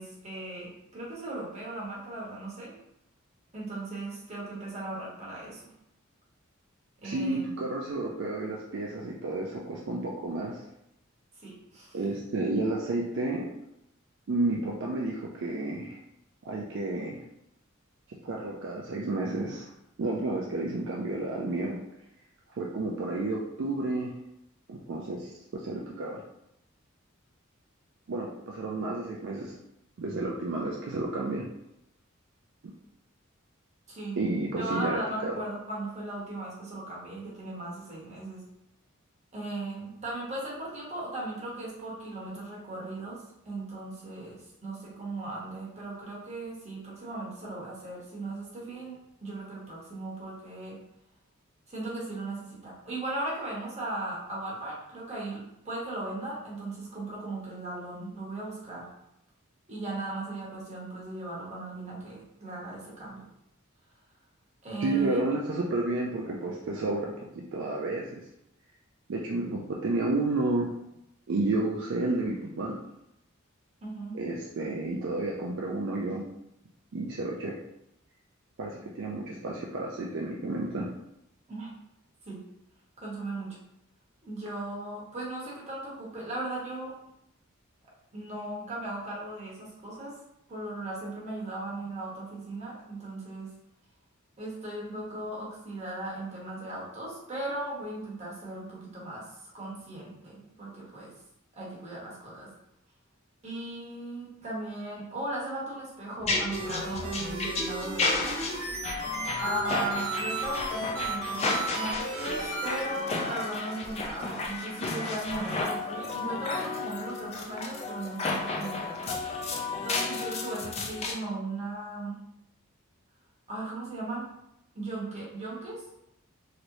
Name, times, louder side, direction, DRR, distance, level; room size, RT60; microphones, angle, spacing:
voice 1, 0.0-2.7 3.5-5.7 7.0-7.5 11.4-12.0 33.9-34.2 34.6-38.4 39.3-50.8 51.7-58.9 59.7-63.3 64.6-65.2 73.8-74.2 81.5-81.7 82.2-82.4 83.0-83.6 84.2-86.9 88.1-90.1 90.5-93.5 94.4-99.3 99.5-101.1 101.5-102.5 103.4-108.4 109.4-119.2 119.8-122.2 123.5-124.3 124.7-125.8, right 2 dB, 35° right, -5 dB, 1.1 m, -37 dB
voice 2, 7.0-10.6 11.9-13.5 14.3-16.0 16.4-17.2 18.1-19.7 20.0-21.8 22.5-24.1 24.7-26.2 28.1-29.5 30.0-31.4 34.2-35.3 64.8-68.1 69.1-70.7 71.3-72.8 74.1-76.3 76.9-77.6 78.6-80.9, right 2 dB, 60° right, -2 dB, 0.4 m, -31 dB
sound 1, 106.2-121.1, left 3 dB, 30° left, 0.4 m, -33 dB
sound 2, 106.5-112.8, right 3 dB, 90° right, 1.0 m, -35 dB
3.1 x 2.9 x 2.6 m, 0.82 s
head